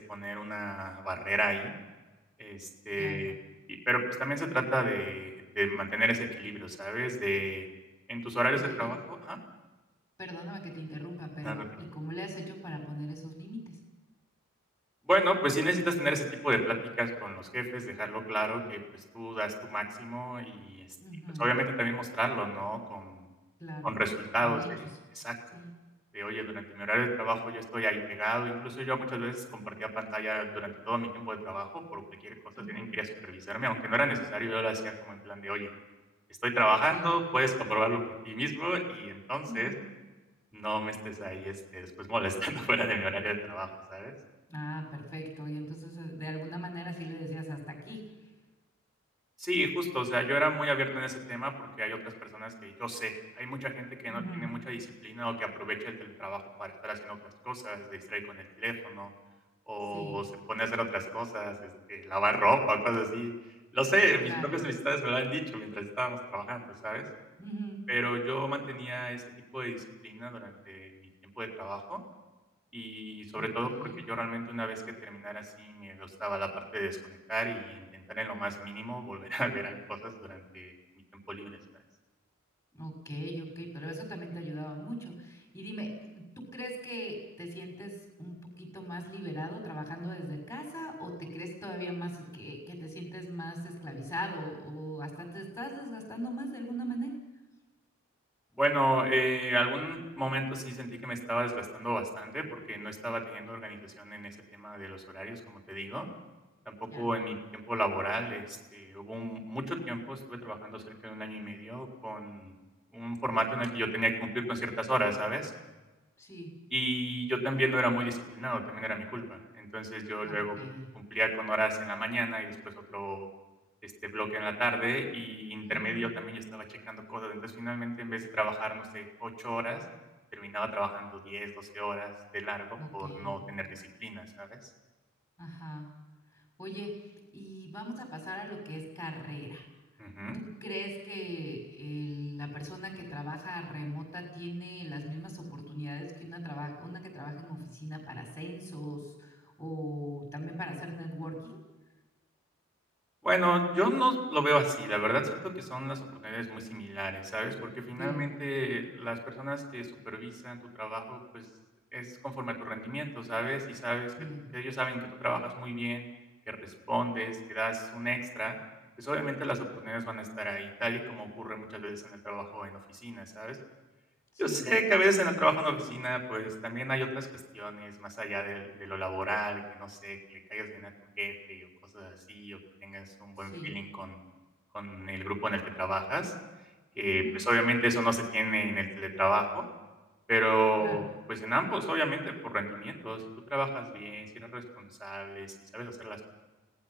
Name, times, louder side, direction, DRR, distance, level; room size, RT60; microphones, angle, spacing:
voice 1, 0.1-1.7 2.4-3.3 3.7-7.7 8.1-9.0 9.3-9.4 11.4-11.6 15.0-18.8 19.1-20.9 21.4-23.2 23.8-24.9 25.2-25.3 26.1-32.3 32.7-35.7 36.4-39.7 40.5-44.1 49.4-52.0 52.3-57.2 57.5-59.1 59.7-63.3 63.7-67.0 67.9-69.2 69.5-71.1 71.4-72.0 72.7-80.7 81.3-81.6 98.5-106.1 106.7-112.5 112.9-115.5 116.7-120.6 121.0-122.5 122.9-123.3 123.8-129.8 130.3-132.7 132.9-134.6 140.0-140.4 153.2-155.3 155.6-161.4 161.9-164.1 164.5-166.0 166.5-166.6 166.9-168.6 169.0-173.6 174.4-177.3 177.5-180.9 181.2-181.7 181.9-184.2 184.7-186.3 186.9-189.6 190.3-193.2 193.5-194.3 194.5-196.2, right 1 dB, ahead, 0 dB, 3.9 m, -32 dB
voice 2, 8.5-8.9 10.2-13.8 21.0-21.5 23.6-23.9 24.4-24.7 25.5-25.7 32.5-32.9 36.9-37.1 39.4-39.9 44.5-48.0 54.1-54.5 59.9-60.2 64.2-64.6 67.4-67.8 73.4-74.0 82.7-97.1 106.9-107.1 116.2-116.5 120.2-120.9 125.6-126.0 132.8-133.4 135.4-135.9 136.6-139.7 140.3-151.6 158.0-158.3 164.2-164.5 174.3-174.6 183.4-183.7 187.0-187.4 190.8-191.0, equal, 15° left, 2 dB, 6.1 m, -40 dB
26.0 x 19.0 x 5.9 m, 1.1 s
head